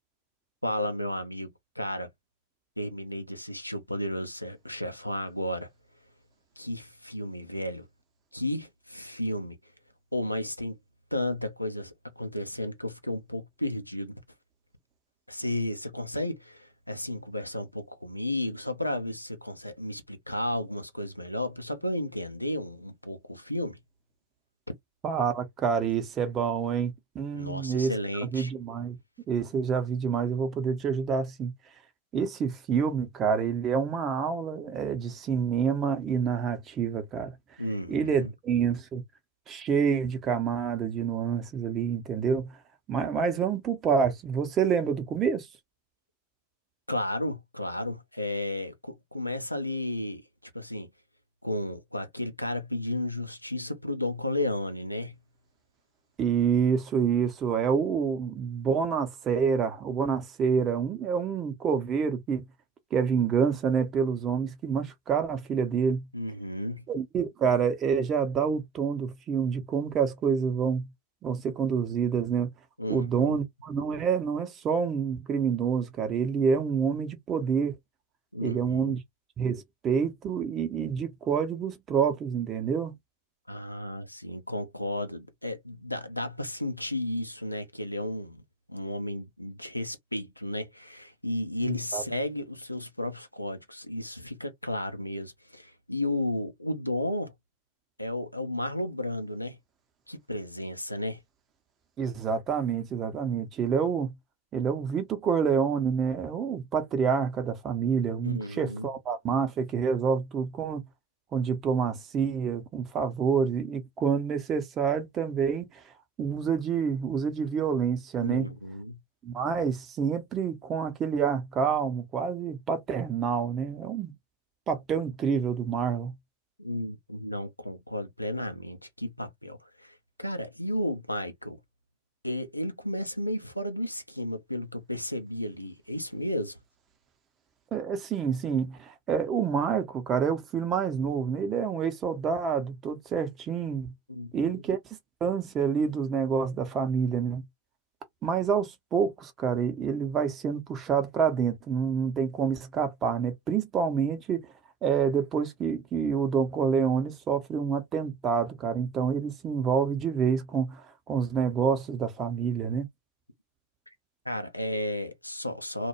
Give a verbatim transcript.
Fala, meu amigo. Cara, terminei de assistir O Poderoso Che- Chefão agora. Que filme, velho. Que filme. Oh, mas tem tanta coisa acontecendo que eu fiquei um pouco perdido. Você você consegue, assim, conversar um pouco comigo, só pra ver se você consegue me explicar algumas coisas melhor, só pra eu entender um, um pouco o filme? Fala, cara, esse é bom, hein? Hum, Nossa, esse eu já vi excelente. demais. Esse eu já vi demais, eu vou poder te ajudar sim. Esse filme, cara, ele é uma aula é, de cinema e narrativa, cara. Ele é Uhum. denso, cheio de camadas, de nuances ali, entendeu? Mas, mas vamos por partes. Você lembra do começo? Claro, claro. É, co- começa ali, tipo assim, com, com aquele cara pedindo justiça pro Don Corleone, né? Isso, isso. É o Bonacera, o Bonacera, um, é um coveiro que, que quer vingança, né, pelos homens que machucaram a filha dele. Uhum. E, cara, é, já dá o tom do filme, de como que as coisas vão, vão ser conduzidas, né? O Uhum. dono não é, não é só um criminoso, cara, ele é um homem de poder, ele é um Uhum. homem de respeito e, e de códigos próprios, entendeu? Ah, sim, concordo. É, dá, dá para sentir isso, né? Que ele é um, um homem de respeito, né? E, e ele Exato. segue os seus próprios códigos. Isso fica claro mesmo. E o, o Dom é o, é o Marlon Brando, né? Que presença, né? Exatamente, exatamente. Ele é o, ele é o Vito Corleone, né? É o patriarca da família, um Uhum. chefão da máfia que resolve tudo com, com diplomacia, com favores e, e, quando necessário, também usa de, usa de violência, né? Uhum. Mas sempre com aquele ar calmo, quase paternal, né? É um papel incrível do Marlon. Hum, Não concordo plenamente. Que papel. Cara, e o Michael? E- Ele começa meio fora do esquema, pelo que eu percebi ali. É isso mesmo? É, é, sim, sim. É, o Michael, cara, é o filho mais novo, né? Ele é um ex-soldado, todo certinho. Ele Uhum. quer distância ali dos negócios da família, né? Mas aos poucos, cara, e- ele vai sendo puxado para dentro, não, não tem como escapar, né? Principalmente é, depois que, que o Don Corleone sofre um atentado, cara. Então ele se envolve de vez com, com os negócios da família, né? Cara, é só, só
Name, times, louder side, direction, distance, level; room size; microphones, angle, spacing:
voice 1, 0.6-2.1 2.8-5.7 6.6-7.9 8.3-9.6 10.1-10.8 11.1-14.2 15.3-23.8 27.3-28.5 37.6-38.3 46.9-50.2 50.5-50.9 51.4-55.2 66.1-66.8 72.8-73.4 78.3-79.0 83.5-88.4 88.7-97.3 98.0-99.6 100.1-101.2 108.2-108.9 118.2-119.0 126.6-131.6 132.2-136.6 144.1-144.6 163.9-164.0 164.3-165.9, left 1 dB, 90° left, 0.4 m, -33 dB
voice 2, 25.0-27.9 28.3-29.0 29.3-31.5 32.1-37.3 37.9-39.0 39.5-42.5 42.9-45.5 56.2-62.4 62.9-66.1 66.9-70.9 71.2-72.5 72.9-77.8 78.4-79.0 79.4-82.9 91.6-92.0 102.0-104.1 104.5-110.8 111.3-115.7 116.2-118.5 119.2-124.1 124.7-126.1 137.7-143.9 144.3-144.8 145.2-147.4 148.2-154.5 154.8-162.9, right 6 dB, 30° right, 0.6 m, -27 dB
2.2 x 2.0 x 2.9 m
figure-of-eight pair, 90°, 0 cm